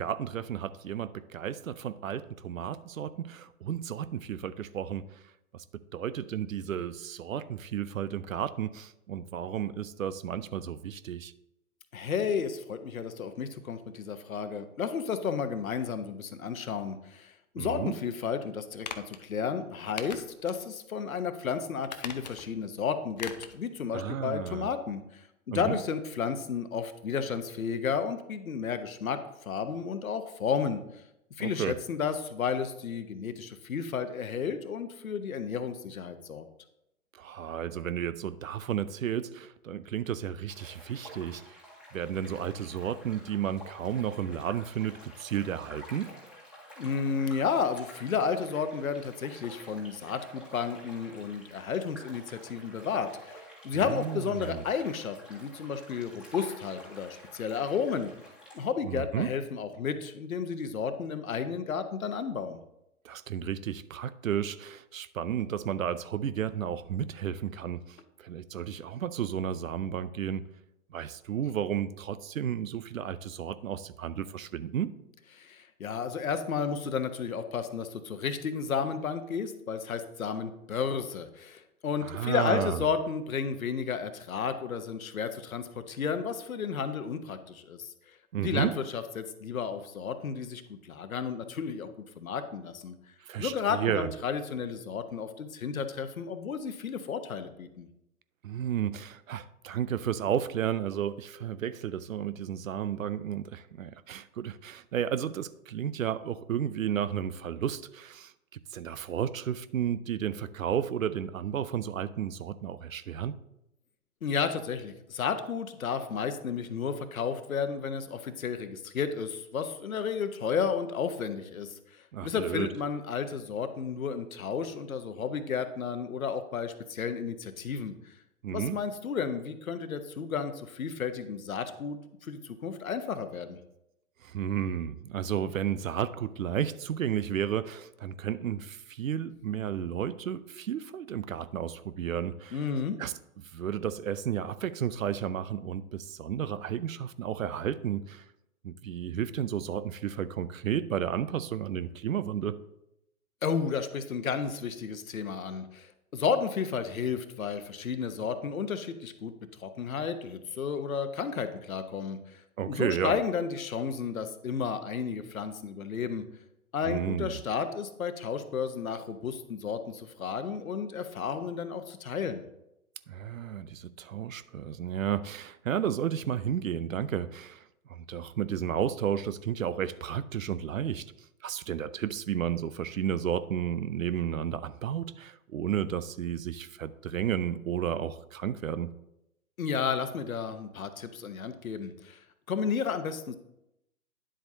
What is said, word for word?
Gartentreffen hat jemand begeistert von alten Tomatensorten und Sortenvielfalt gesprochen. Was bedeutet denn diese Sortenvielfalt im Garten und warum ist das manchmal so wichtig? Hey, es freut mich ja, dass du auf mich zukommst mit dieser Frage. Lass uns das doch mal gemeinsam so ein bisschen anschauen. Mhm. Sortenvielfalt, um das direkt mal zu klären, heißt, dass es von einer Pflanzenart viele verschiedene Sorten gibt, wie zum Beispiel bei Ah. Tomaten. Dadurch Mhm. sind Pflanzen oft widerstandsfähiger und bieten mehr Geschmack, Farben und auch Formen. Viele Okay. schätzen das, weil es die genetische Vielfalt erhält und für die Ernährungssicherheit sorgt. Boah, also wenn du jetzt so davon erzählst, dann klingt das ja richtig wichtig. Werden denn so alte Sorten, die man kaum noch im Laden findet, gezielt erhalten? Mm, Ja, also viele alte Sorten werden tatsächlich von Saatgutbanken und Erhaltungsinitiativen bewahrt. Sie haben auch besondere Ah. Eigenschaften, wie zum Beispiel Robustheit oder spezielle Aromen. Hobbygärtner Mhm. helfen auch mit, indem sie die Sorten im eigenen Garten dann anbauen. Das klingt richtig praktisch. Spannend, dass man da als Hobbygärtner auch mithelfen kann. Vielleicht sollte ich auch mal zu so einer Samenbank gehen. Weißt du, warum trotzdem so viele alte Sorten aus dem Handel verschwinden? Ja, also erstmal musst du dann natürlich aufpassen, dass du zur richtigen Samenbank gehst, weil es heißt Samenbörse. Und viele alte Ah, Sorten bringen weniger Ertrag oder sind schwer zu transportieren, was für den Handel unpraktisch ist. Die mhm, Landwirtschaft setzt lieber auf Sorten, die sich gut lagern und natürlich auch gut vermarkten lassen. So geraten dann verstehe. traditionelle Sorten oft ins Hintertreffen, obwohl sie viele Vorteile bieten. Hm, ha, danke fürs Aufklären. Also ich verwechsel das immer mit diesen Samenbanken und äh, naja, gut. Naja, also das klingt ja auch irgendwie nach einem Verlust. Gibt es denn da Vorschriften, die den Verkauf oder den Anbau von so alten Sorten auch erschweren? Ja, tatsächlich. Saatgut darf meist nämlich nur verkauft werden, wenn es offiziell registriert ist, was in der Regel teuer und aufwendig ist. Ach, Deshalb findet blöd. man alte Sorten nur im Tausch unter so Hobbygärtnern oder auch bei speziellen Initiativen. Was Mhm. meinst du denn, wie könnte der Zugang zu vielfältigem Saatgut für die Zukunft einfacher werden? Hm, also wenn Saatgut leicht zugänglich wäre, dann könnten viel mehr Leute Vielfalt im Garten ausprobieren. Mhm. Das würde das Essen ja abwechslungsreicher machen und besondere Eigenschaften auch erhalten. Wie hilft denn so Sortenvielfalt konkret bei der Anpassung an den Klimawandel? Oh, da sprichst du ein ganz wichtiges Thema an. Sortenvielfalt hilft, weil verschiedene Sorten unterschiedlich gut mit Trockenheit, Hitze oder Krankheiten klarkommen. So Okay, ja. steigen dann die Chancen, dass immer einige Pflanzen überleben. Ein guter Hm. Start ist, bei Tauschbörsen nach robusten Sorten zu fragen und Erfahrungen dann auch zu teilen. Ah, diese Tauschbörsen, ja. Ja, da sollte ich mal hingehen, danke. Und auch mit diesem Austausch, das klingt ja auch echt praktisch und leicht. Hast du denn da Tipps, wie man so verschiedene Sorten nebeneinander anbaut, ohne dass sie sich verdrängen oder auch krank werden? Ja, lass mir da ein paar Tipps an die Hand geben. Kombiniere am besten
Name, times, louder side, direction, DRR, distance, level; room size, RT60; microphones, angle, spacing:
voice 1, 0.0-5.0 5.5-5.6 5.9-11.3 17.6-17.9 23.9-24.7 25.5-25.8 31.4-31.8 37.1-41.6 41.9-46.1 53.9-54.6 58.8-59.3 63.0-70.4 70.9-74.9 82.0-82.9 88.3-88.7 93.2-94.1 98.4-113.3 122.1-122.7 128.4-128.8 134.2-142.7 143.0-143.1 143.5-148.2 148.6-152.6 162.6-163.2 166.8-167.4 173.1-181.1 181.4-188.9, right 9 dB, 65° right, 15 dB, 0.6 m, -32 dB
voice 2, 11.9-30.8 31.4-36.4 46.8-58.1 58.5-62.6 75.4-87.9 88.4-91.9 92.2-93.0 93.4-97.9 114.2-127.9 128.5-133.6 142.5-143.0 153.4-159.3 159.6-166.2 166.7-172.4 189.6-192.2 192.5-193.4, left 6 dB, 70° left, 10 dB, 1.0 m, -32 dB
sound 1, 18.8-19.2 20.0-20.6 21.0-21.1 21.8-22.6 23.2-23.6 23.9-24.0, left 7 dB, 30° left, 0.4 m, -40 dB
sound 2, 40.5-58.6, left 1 dB, ahead, 1.8 m, -49 dB
10.0 x 7.5 x 2.7 m, 0.83 s
figure-of-eight pair, 130°, 43 cm